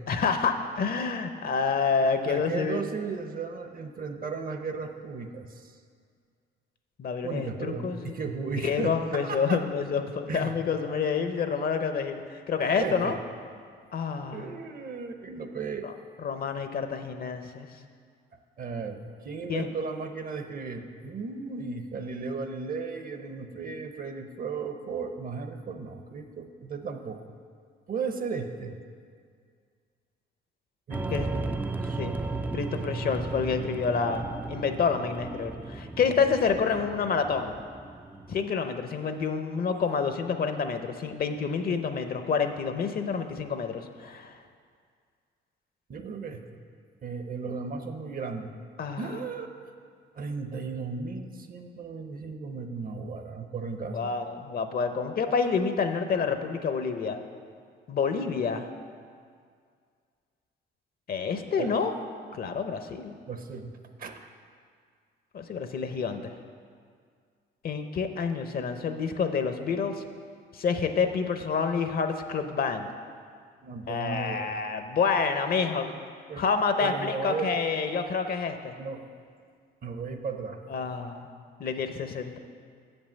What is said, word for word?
Ah, ¿qué ¿A qué dos dos civilizaciones enfrentaron las guerras públicas? Babilonios, Públicas, perdón. turcos, Y que públicas. griegos, meso- mesopotámicos, sumerios, egipcios, romanos, cartagineses. Creo que es esto, ¿no? Ah, Lo pegué. ro- romanos y cartagineses. Eh, ¿quién ¿Quién? inventó la máquina de escribir? Uy, Galileo Galilei, Edwin Free, Frederick Ford, no, Henry Ford, no, Cristo, usted tampoco. Puede ser este. ¿Qué? Sí, Christopher Scholz fue el que escribió la... inventó la máquina de escribir. ¿Qué distancia se recorre en una maratón? cien kilómetros, cincuenta y uno coma doscientos cuarenta metros, veintiún mil quinientos metros, cuarenta y dos mil ciento noventa y cinco metros. Yo creo que este. Eh, eh, los demás son muy grandes. Ah, treinta y dos mil ciento noventa y cinco metros. No, guarda, no corre en casa. wow, va a poder. ¿Con qué país limita el norte de la República Bolivia? Bolivia. Este, ¿no? Claro, Brasil. Pues sí. Pues sí, Brasil es gigante. ¿En qué año se lanzó el disco de los Beatles, C G T People's Lonely Hearts Club Band? No, no, Eh, bueno, mijo, ¿cómo te explico que yo creo que es este? no, me voy a ir para atrás. Ah, le di el sesenta.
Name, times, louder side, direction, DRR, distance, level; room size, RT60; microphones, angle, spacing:
voice 1, 0.1-2.8 7.0-8.1 8.6-13.2 13.9-14.5 16.2-17.7 19.5-19.7 31.1-31.3 32.0-32.1 32.5-37.6 38.3-44.3 48.8-49.1 53.9-57.2 57.9-58.7 61.1-61.9 62.3-63.1 65.3-66.3 67.6-70.0 70.5-72.9 73.9-75.9 76.4-78.8 80.7-81.3 81.6-82.4, left 5 dB, 50° left, 7 dB, 0.7 m, -28 dB
voice 2, 2.3-5.7 7.2-9.6 10.3-10.6 12.8-13.1 14.3-15.9 18.6-27.2 27.9-28.8 30.9-31.0 31.3-31.5 31.8-32.6 45.9-46.6 47.0-48.5 49.0-49.5 50.1-54.0 61.6-61.7 63.3-64.3 73.6-74.5 76.3-76.5 76.8-77.5 78.7-79.0 79.8-80.6, right 5 dB, 45° right, 6 dB, 0.8 m, -35 dB
sound 1, 30.9-38.5, right 3 dB, 10° right, 0.3 m, -35 dB
7.1 x 5.4 x 7.1 m, 2.1 s
cardioid pair, 90°, 20 cm